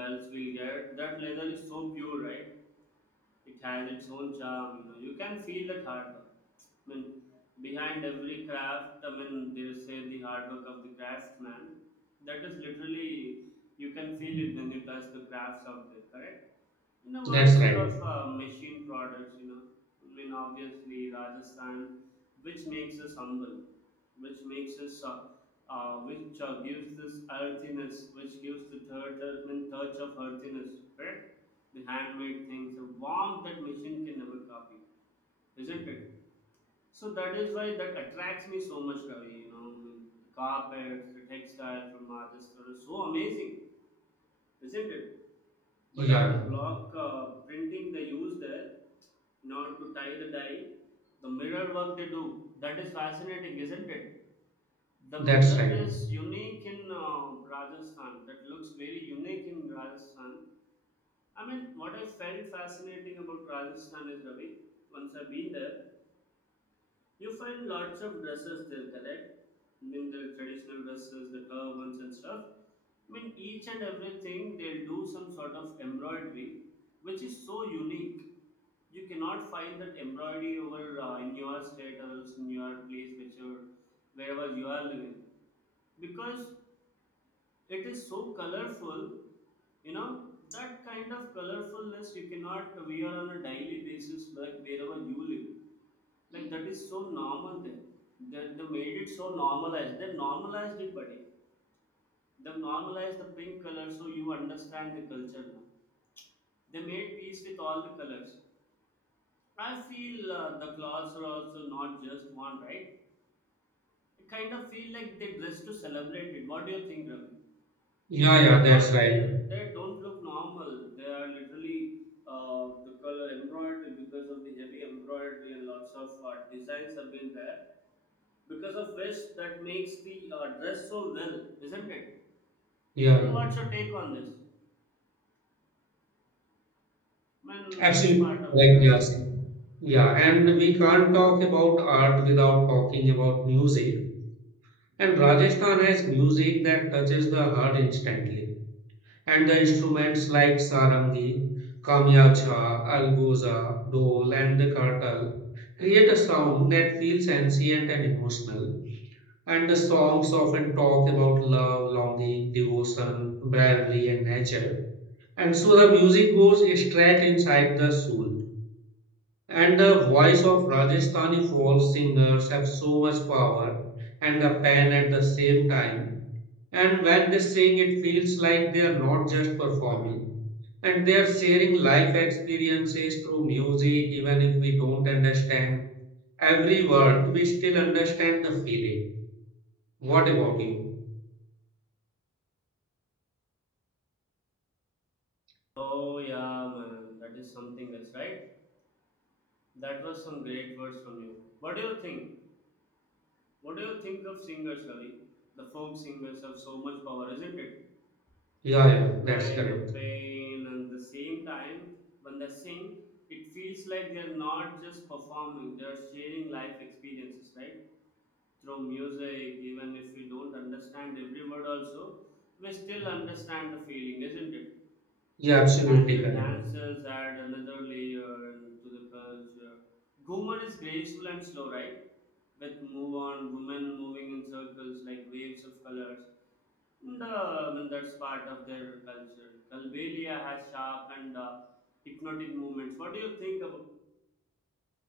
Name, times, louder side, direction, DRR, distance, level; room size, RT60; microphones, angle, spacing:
voice 1, 0.0-2.5 3.5-6.2 6.9-11.7 12.2-13.3 13.8-16.3 17.0-19.6 20.0-21.9 22.4-23.6 24.2-25.2 25.7-31.2 31.7-34.8 35.6-36.0 36.9-40.1 40.3-43.5 44.6-45.0 45.9-48.7 49.4-50.7 51.2-54.0 55.0-60.4 61.4-64.5 64.9-65.8 67.2-69.2 69.8-72.4 73.1-76.5 77.0-78.1 78.9-83.6 84.1-85.2 86.0-86.5 87.7-89.1 89.8-95.5 96.3-97.8 98.2-101.2 102.4-105.6 106.2-106.3 106.7-108.3 109.6-112.8 114.3-117.3 118.2-121.9 122.3-127.6 128.5-132.0 133.1-134.3 137.4-138.9 195.8-198.4 199.7-202.3 203.6-205.1 205.5-207.7 209.2-211.9 212.2-212.9 213.3-217.7 218.6-222.1 222.6-224.6 225.9-229.8 230.2-231.9 232.6-236.2 237.0-241.6 242.1-243.8, left 1 dB, 10° left, -1 dB, 0.4 m, -40 dB
voice 2, 17.2-17.8 46.0-46.4 55.2-55.9 96.3-96.5 118.1-119.3 133.0-133.4 137.8-138.1 138.5-139.3 139.8-144.0 145.0-148.5 149.3-151.5 151.8-155.3 155.8-158.8 159.5-164.8 165.4-168.4 169.5-173.8 174.2-176.2 176.7-180.3 180.8-185.8 186.4-189.0 190.0-191.0 208.6-209.8 225.4-226.5, right 2 dB, 75° right, 4 dB, 0.5 m, -22 dB
2.4 x 2.1 x 2.7 m, 0.83 s
head